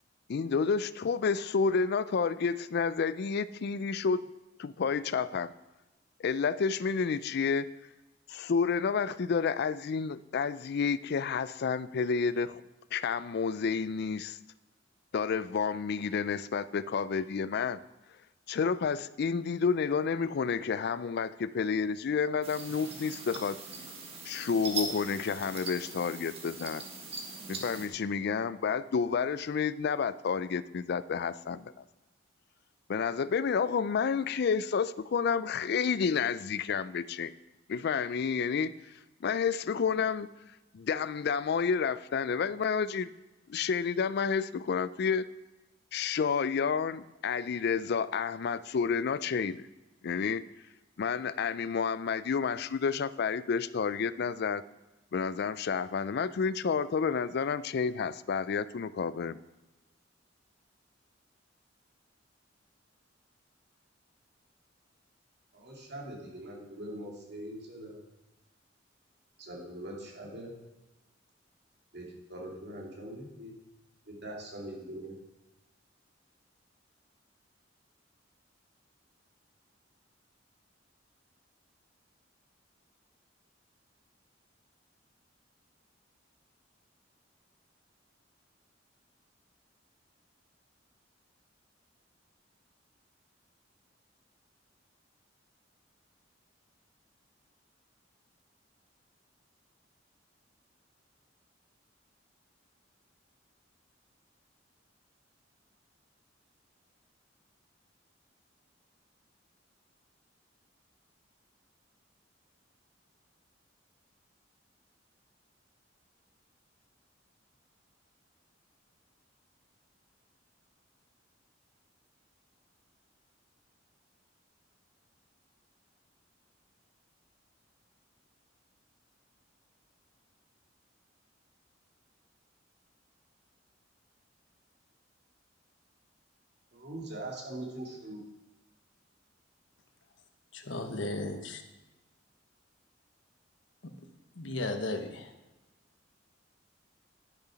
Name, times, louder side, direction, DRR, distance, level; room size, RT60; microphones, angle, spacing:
voice 1, 0.3-4.2 4.6-5.5 6.2-7.7 8.3-12.6 12.9-14.4 15.1-17.8 18.5-23.6 24.2-26.8 27.5-31.7 32.9-37.3 37.7-38.7 39.2-40.3 40.7-43.1 43.5-45.3 45.9-49.7 50.0-50.4 51.0-54.6 55.1-59.4, left 6 dB, 60° left, 16 dB, 0.4 m, -30 dB
gentle tinkling bells, 22.4-27.9, right 3 dB, 30° right, 1.6 m, -41 dB
voice 2, 65.5-68.0 69.4-70.5 71.9-73.5 74.1-75.1 136.7-138.2, right 1 dB, 60° right, -2 dB, 2.5 m, -42 dB
voice 3, 140.5-141.6 143.8-143.9 144.4-145.1, left 2 dB, 80° left, 7 dB, 1.1 m, -35 dB
11.0 x 6.8 x 5.1 m, 1.1 s
head